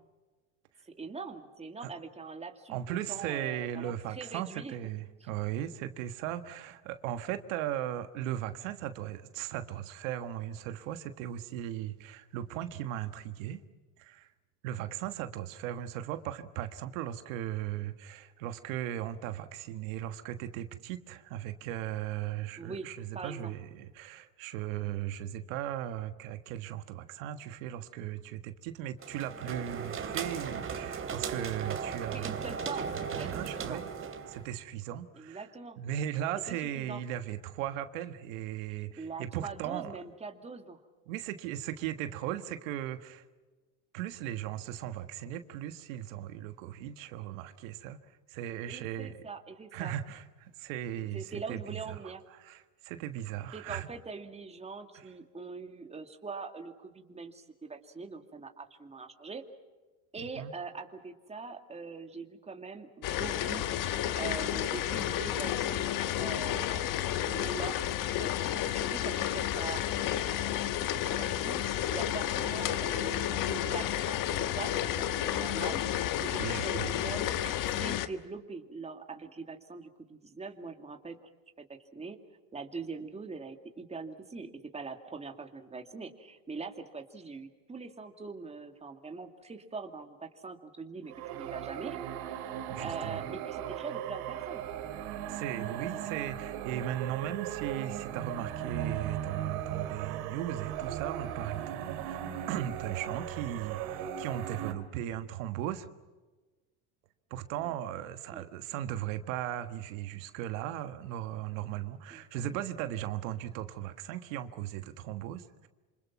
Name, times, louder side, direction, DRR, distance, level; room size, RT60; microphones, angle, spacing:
voice 1, 0.9-4.8 5.2-5.3 22.6-22.9 23.1-23.5 32.1-32.9 33.2-33.8 35.1-35.8 36.5-37.0 39.0-40.8 48.7-50.0 51.1-52.2 53.5-59.4 60.1-63.6 64.1-65.8 66.2-66.8 67.3-68.5 68.7-70.7 71.1-71.6 71.9-81.3 81.6-82.2 82.5-92.0 92.8-94.6 107.6-107.7 108.3-108.4 112.1-112.2, right 4 dB, 15° right, 6 dB, 2.3 m, -43 dB
voice 2, 2.7-13.6 14.0-14.3 14.6-33.9 34.3-35.5 35.8-40.0 41.1-43.2 43.9-49.3 49.7-53.9 60.4-60.5 76.4-77.0 92.7-93.3 95.3-105.9 107.3-115.7, right 11 dB, 85° right, 9 dB, 1.5 m, -37 dB
sound 1, 29.0-34.5, right 6 dB, 35° right, 2.8 m, -37 dB
sound 2, 63.0-78.1, left 11 dB, 55° left, 1.5 m, -31 dB
sound 3, 91.1-104.7, right 10 dB, 70° right, 2.6 m, -37 dB
27.5 x 26.0 x 5.9 m, 1.3 s
supercardioid pair, 115°, 38 cm